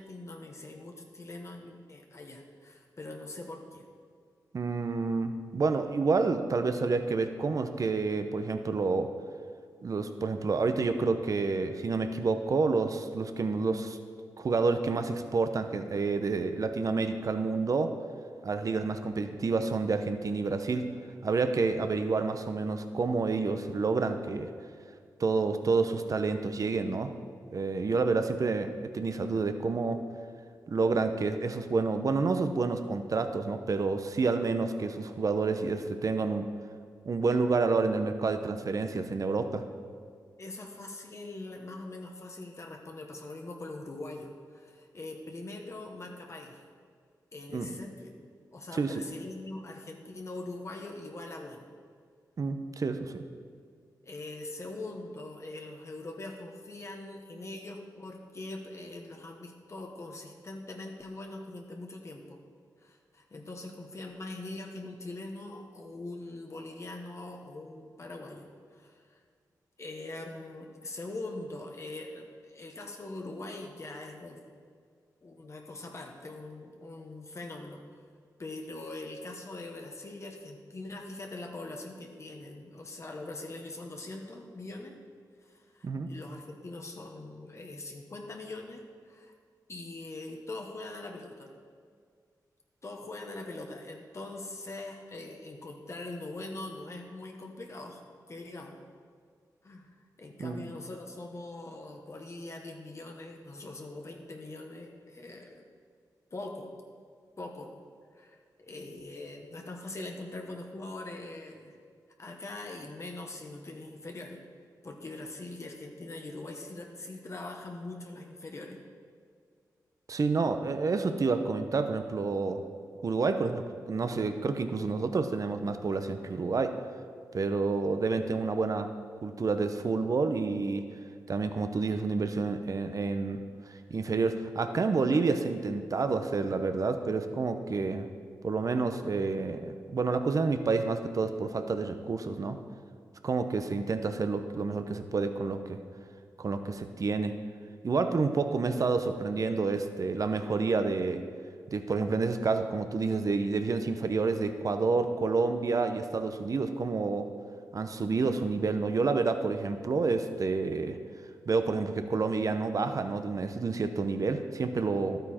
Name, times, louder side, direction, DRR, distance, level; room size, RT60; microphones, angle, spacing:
voice 1, 0.0-3.9 40.4-46.6 47.3-48.1 48.5-51.7 54.0-62.4 62.8-69.2 69.8-74.4 75.2-77.8 78.4-85.0 85.4-89.3 89.7-91.5 92.8-98.0 98.3-98.8 99.6-99.9 100.2-105.6 106.3-106.7 107.4-107.7 108.1-111.8 112.2-114.4 114.8-118.8, left 2 dB, 45° left, 2 dB, 1.4 m, -42 dB
voice 2, 4.5-9.1 9.8-14.0 14.4-17.9 18.4-20.8 21.2-24.5 25.2-27.1 27.5-30.0 30.7-36.5 37.1-39.6 47.5-47.7 48.7-48.9 52.4-53.2 85.8-86.1 100.4-100.6 120.1-122.6 123.0-126.7 127.3-128.9 129.2-130.8 131.3-133.4 133.7-138.1 138.4-142.6 143.2-145.8 146.4-147.3 147.8-151.2 151.7-157.3 157.7-161.0 161.5-165.2, right 4 dB, 50° right, 9 dB, 0.8 m, -29 dB
12.0 x 9.0 x 4.5 m, 2.1 s
cardioid pair, 65°, 7 cm